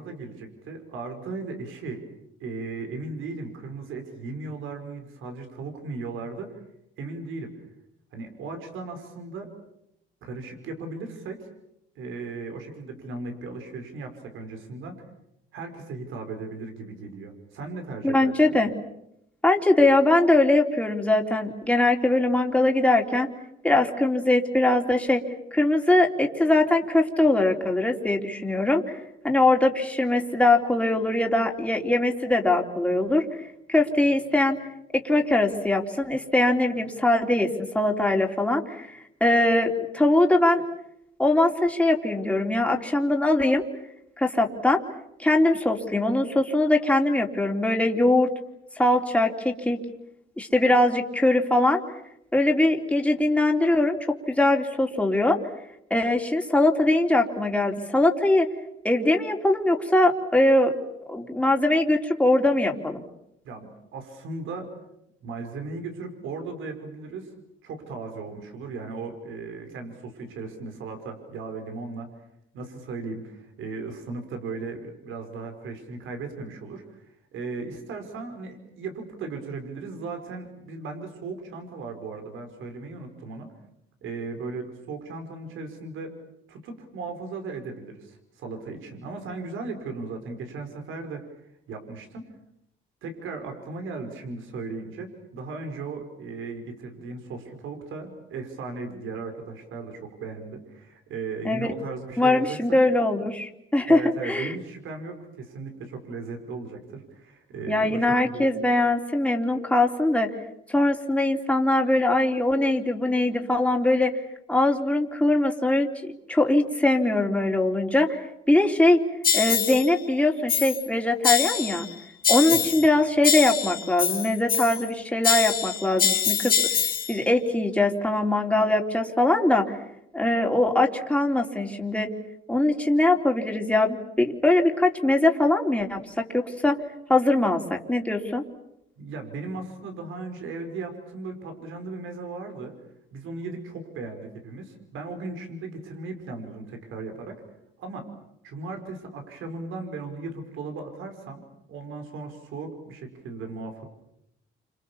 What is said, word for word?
Arda gelecekti. Arda ile eşi e, emin değilim. Kırmızı et yemiyorlar mıydı? Sadece tavuk mu yiyorlardı? Emin değilim. Hani o açıdan aslında karışık yapabilirsek, e, o şekilde planlayıp bir alışverişini yapsak öncesinden herkese hitap edebilir gibi geliyor. Sen ne tercih Bence edersin? de. Bence de ya ben de öyle yapıyorum zaten. Genellikle böyle mangala giderken biraz kırmızı et, biraz da şey, kırmızı eti zaten köfte olarak alırız diye düşünüyorum. Hani orada pişirmesi daha kolay olur ya da ye- yemesi de daha kolay olur. Köfteyi isteyen ekmek arası yapsın, isteyen ne bileyim sade yesin salatayla falan. Ee, tavuğu da ben olmazsa şey yapayım diyorum ya akşamdan alayım kasaptan. Kendim soslayayım. Onun sosunu da kendim yapıyorum. Böyle yoğurt, salça, kekik, işte birazcık köri falan. Öyle bir gece dinlendiriyorum. Çok güzel bir sos oluyor. Ee, şimdi salata deyince aklıma geldi. Salatayı evde mi yapalım yoksa e, malzemeyi götürüp orada mı yapalım? Ya aslında malzemeyi götürüp orada da yapabiliriz. Çok taze olmuş olur. Yani o e, kendi sosu içerisinde salata, yağ ve limonla nasıl söyleyeyim e, ıslanıp da böyle biraz daha freshliğini kaybetmemiş olur. E, istersen hani yapıp da götürebiliriz. Zaten biz, bende soğuk çanta var bu arada. Ben söylemeyi unuttum onu. E, böyle soğuk çantanın içerisinde tutup muhafaza da edebiliriz salata için. Ama sen güzel yapıyordun zaten. Geçen sefer de yapmıştın. Tekrar aklıma geldi şimdi söyleyince. Daha önce o e, getirdiğin soslu tavuk da efsaneydi. Diğer arkadaşlar da çok beğendi. E, yine o Evet. tarz bir şey Umarım şimdi olacaksa, öyle olur. evet evet, benim hiç şüphem yok. Kesinlikle çok lezzetli olacaktır. Ya E, o yine şekilde. herkes beğensin, memnun kalsın da sonrasında insanlar böyle ay o neydi, bu neydi falan böyle ağız burun kıvırmasın. Öyle hiç, çok, hiç sevmiyorum öyle olunca. Bir de şey e, Zeynep biliyorsun şey vejetaryen ya. Onun için biraz şey de yapmak lazım. Meze tarzı bir şeyler yapmak lazım. Şimdi kız biz et yiyeceğiz, tamam mangal yapacağız falan da e, o aç kalmasın şimdi. Onun için ne yapabiliriz ya? Bir, böyle birkaç meze falan mı yapsak yoksa hazır mı alsak? Ne diyorsun? Ya benim aslında daha önce evde yaptığım böyle patlıcanlı bir meze vardı. Biz onu yedik, çok beğendik hepimiz. Ben o gün içinde getirmeyi planlıyordum tekrar yaparak. Ama cumartesi akşamından ben onu yapıp dolaba atarsam ondan sonra soğuk bir şekilde muhafaza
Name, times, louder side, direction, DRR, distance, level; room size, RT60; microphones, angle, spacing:
voice 1, 0.0-2.0 2.4-6.5 7.0-7.5 8.1-9.5 10.2-11.5 12.0-15.0 15.5-18.6 63.5-64.7 65.2-67.3 67.6-72.1 72.5-76.8 77.3-83.5 84.0-86.1 86.5-91.2 91.7-92.3 93.0-102.8 103.9-108.5 122.5-122.7 139.0-142.7 143.1-147.4 147.8-148.1 148.4-151.4 151.7-153.9, right 3 dB, 85° right, 5 dB, 5.4 m, -37 dB
voice 2, 18.0-18.7 19.4-23.3 23.6-25.2 25.5-29.0 29.2-33.2 33.7-34.6 34.9-40.6 41.2-43.6 44.2-44.8 45.2-48.3 48.8-49.8 50.4-51.8 52.3-55.4 55.9-58.5 58.8-60.7 61.1-63.0 101.5-101.7 102.2-104.5 107.7-110.3 110.7-114.1 114.5-119.0 119.3-121.9 122.3-126.6 127.1-129.8 130.1-132.1 132.5-136.8 137.1-138.4, left 2 dB, 5° left, 1 dB, 3.5 m, -22 dB
sound 1, 119.2-119.9 120.5-120.9 121.2-121.9 122.2-122.9 123.2-124.9 125.2-127.1, left 7 dB, 45° left, 1.9 m, -24 dB
29.0 x 27.0 x 7.1 m, 0.79 s
cardioid pair, 90°, 20 cm